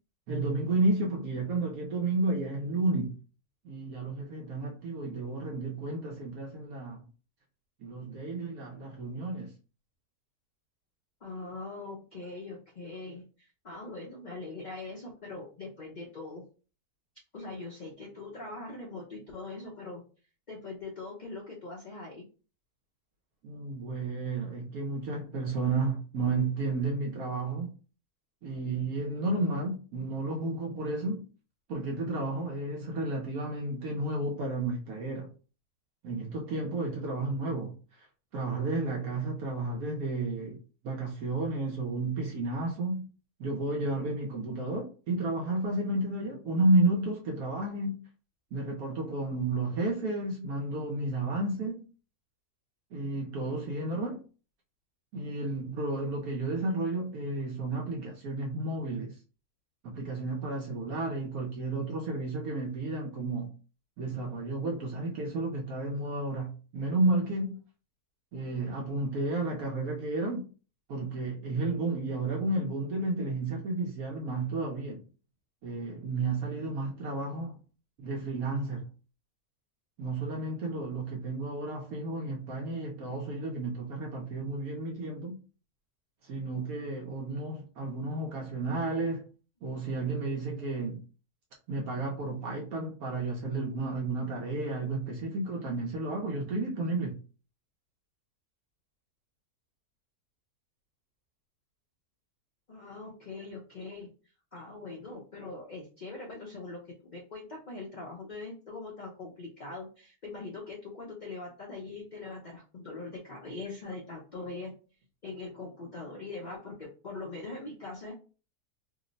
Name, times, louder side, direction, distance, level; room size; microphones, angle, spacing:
voice 1, 0.3-3.2 3.6-7.1 7.8-9.5 23.4-27.7 28.4-31.2 31.7-35.3 36.0-38.0 38.3-40.6 40.8-43.0 43.4-48.0 48.5-51.8 52.9-54.2 55.1-59.2 59.8-63.5 64.0-67.6 68.3-70.4 70.9-75.0 75.6-77.6 78.0-78.9 80.0-85.4 86.2-89.3 89.6-91.0 91.7-97.2, right 2 dB, 70° right, 1.1 m, -32 dB
voice 2, 11.2-16.4 17.3-20.0 20.5-22.3 102.7-104.1 104.5-114.7 115.2-118.1, left 3 dB, 55° left, 0.5 m, -42 dB
2.9 x 2.0 x 3.8 m
omnidirectional pair, 1.6 m